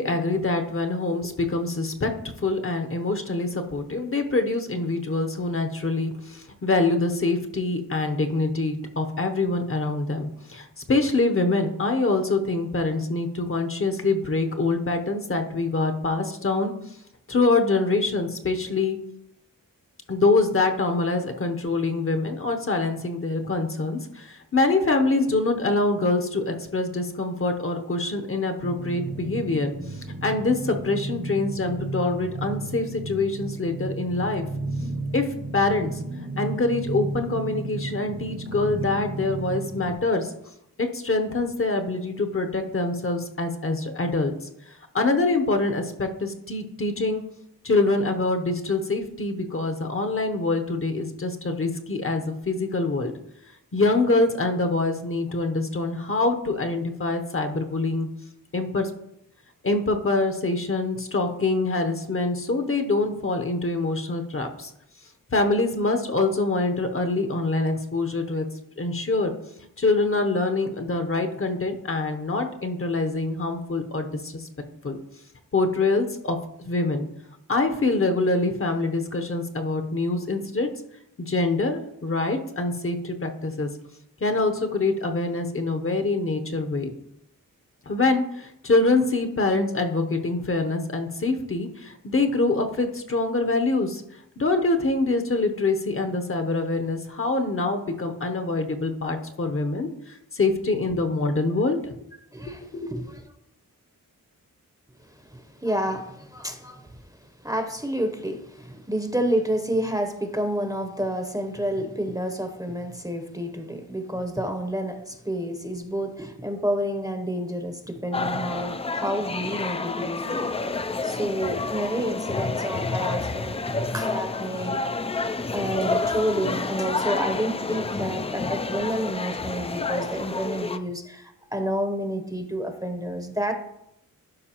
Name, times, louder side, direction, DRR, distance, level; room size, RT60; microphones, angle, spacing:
voice 1, 0.0-2.1 2.4-16.7 17.3-19.0 20.1-29.7 30.2-34.5 35.1-35.3 35.5-36.0 36.4-40.3 40.8-47.2 47.6-53.1 53.7-58.1 58.5-58.9 59.6-64.7 65.3-68.5 68.8-69.3 69.8-74.5 74.8-75.0 75.5-77.1 77.5-80.7 81.2-83.7 84.2-86.9 87.9-94.0 94.4-101.9 102.5-102.9, left 3 dB, 40° left, 5 dB, 0.8 m, -25 dB
sound 1, 28.6-39.9, right 2 dB, 35° right, 0.9 m, -33 dB
voice 2, 102.3-103.2 105.0-124.8 125.5-133.5, right 1 dB, 10° right, 6 dB, 0.7 m, -29 dB
sound 2, 118.1-130.8, left 3 dB, 20° left, 0.3 m, -29 dB
11.5 x 4.6 x 2.9 m, 0.78 s
cardioid pair, 75°, 34 cm